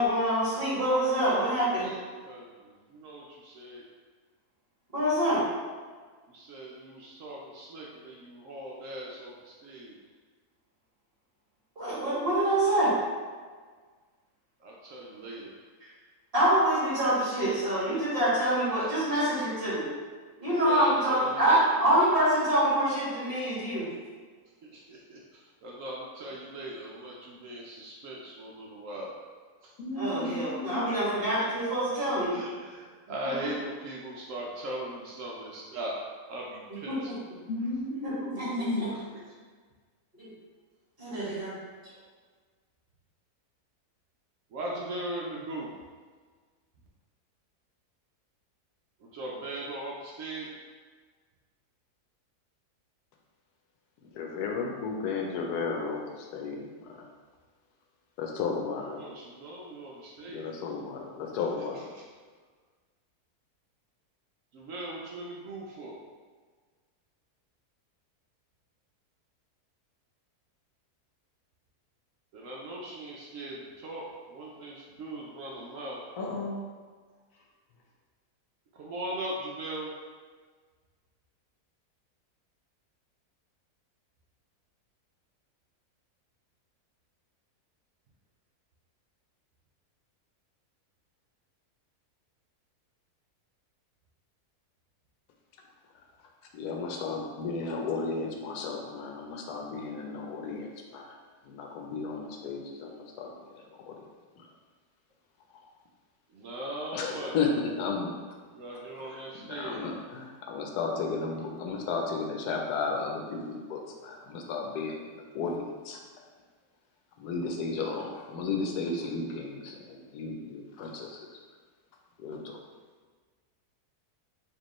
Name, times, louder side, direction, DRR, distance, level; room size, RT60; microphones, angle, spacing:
voice 1, 0.0-1.9 4.9-5.4 11.8-12.9 16.3-19.9 20.4-23.9 30.0-32.4 36.9-37.2 38.0-38.5 38.8-38.9 40.2-40.3 41.0-41.5, right 1 dB, 40° right, -10 dB, 1.8 m, -26 dB
voice 2, 1.8-3.8 6.3-10.0 14.6-15.5 18.4-18.5 18.8-19.3 20.6-21.8 24.6-29.1 29.6-29.7 30.2-30.4 30.8-30.9 31.9-35.9 36.3-37.1 38.9-39.3 44.5-45.7 49.0-50.5 58.7-60.5 61.9-62.0 64.5-66.0 72.3-76.0 78.7-79.9 106.3-107.4 108.5-109.9, right 1 dB, 65° right, -3 dB, 0.9 m, -39 dB
voice 3, 29.8-30.9 37.5-38.9 76.2-76.5, left 2 dB, 65° left, -3 dB, 1.1 m, -33 dB
voice 4, 54.0-57.1 58.2-59.0 60.3-61.9 96.5-101.1 101.4-104.1 104.4-104.5 106.9-108.1 109.0-116.0 117.2-121.3 122.2-122.6, left 4 dB, 85° left, 1 dB, 1.1 m, -34 dB
4.4 x 2.8 x 3.0 m, 1.5 s
omnidirectional pair, 1.6 m